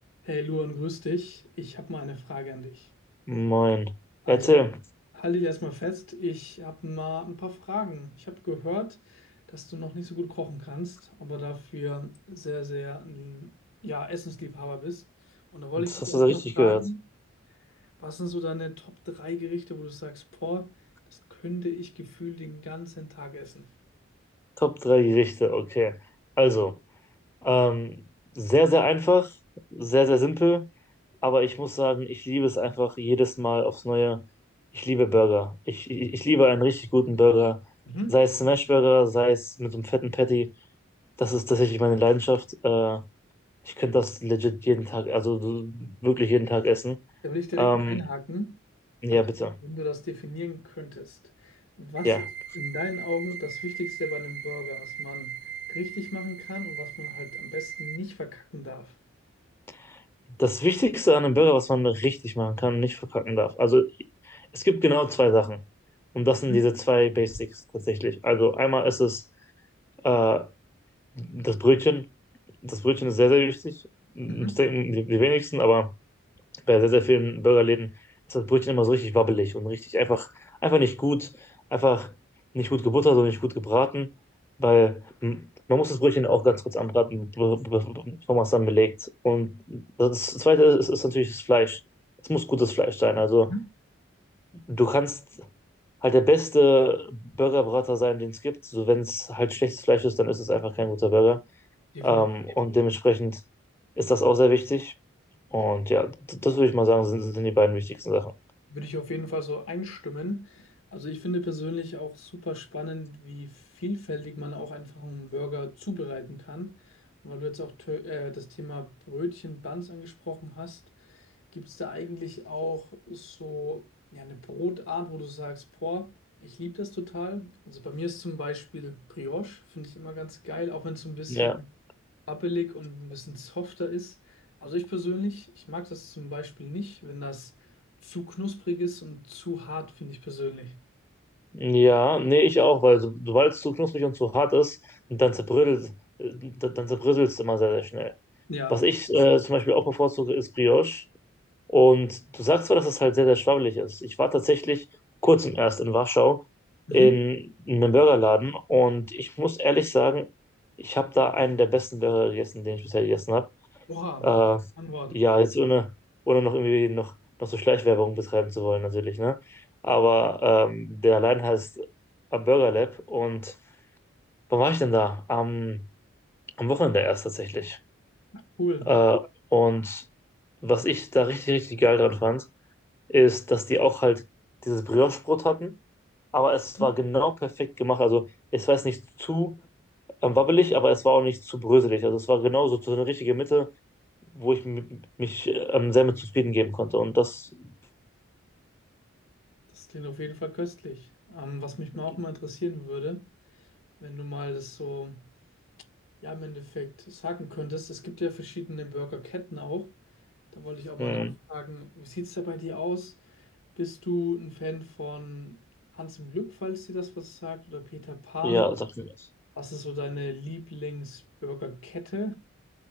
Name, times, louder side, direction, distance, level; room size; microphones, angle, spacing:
voice 1, 0.2-2.9 4.2-4.7 5.1-13.5 13.8-15.0 15.5-17.0 18.0-20.7 21.3-23.7 37.9-38.2 47.2-48.6 49.1-49.2 49.6-52.2 52.5-55.4 55.7-58.9 66.5-66.6 74.3-74.6 93.5-93.6 101.9-102.3 108.7-116.9 117.2-120.8 121.1-121.3 121.5-123.8 124.1-126.1 126.4-131.7 132.3-137.5 138.0-140.8 148.5-148.8 156.9-157.2 163.9-164.3 164.8-165.2 178.3-178.9 186.8-186.9 199.7-203.2 204.0-205.3 206.2-209.9 210.5-213.1 213.8-215.6 215.9-218.6 219.6-222.4, left 2 dB, 85° left, 1.8 m, -34 dB
voice 2, 3.3-3.9 4.3-4.7 16.0-16.8 24.6-26.0 26.4-26.7 27.4-28.0 28.4-29.3 29.7-30.6 31.2-34.2 34.7-37.6 38.1-40.5 41.2-43.0 43.7-47.0 47.6-48.0 49.0-49.5 52.0-52.2 60.4-63.9 64.3-65.6 66.1-67.6 67.9-69.2 70.0-70.5 71.2-72.0 72.6-73.8 74.2-75.9 76.7-77.9 78.3-80.3 80.6-81.3 81.7-82.1 82.5-84.1 84.6-85.4 85.7-91.8 92.3-93.5 94.7-95.2 96.0-101.4 102.0-103.4 104.0-104.9 105.5-108.3 131.3-131.6 141.5-144.8 145.1-145.9 146.2-148.1 148.7-151.0 151.7-154.8 155.2-156.4 156.9-157.4 157.7-160.2 160.8-163.5 164.2-164.6 165.1-165.9 166.3-167.1 167.4-171.9 172.3-173.5 174.5-175.8 176.6-177.8 178.9-179.2 179.5-180.0 180.6-182.4 183.1-184.2 184.7-185.7 186.3-188.3 188.5-189.5 190.2-193.7 194.4-197.5 211.0-211.3 218.4-218.8 219.2-219.3, left 1 dB, 10° left, 0.5 m, -23 dB
sound 1, 52.0-58.0, right 9 dB, 60° right, 0.8 m, -38 dB
7.5 x 4.6 x 3.9 m
head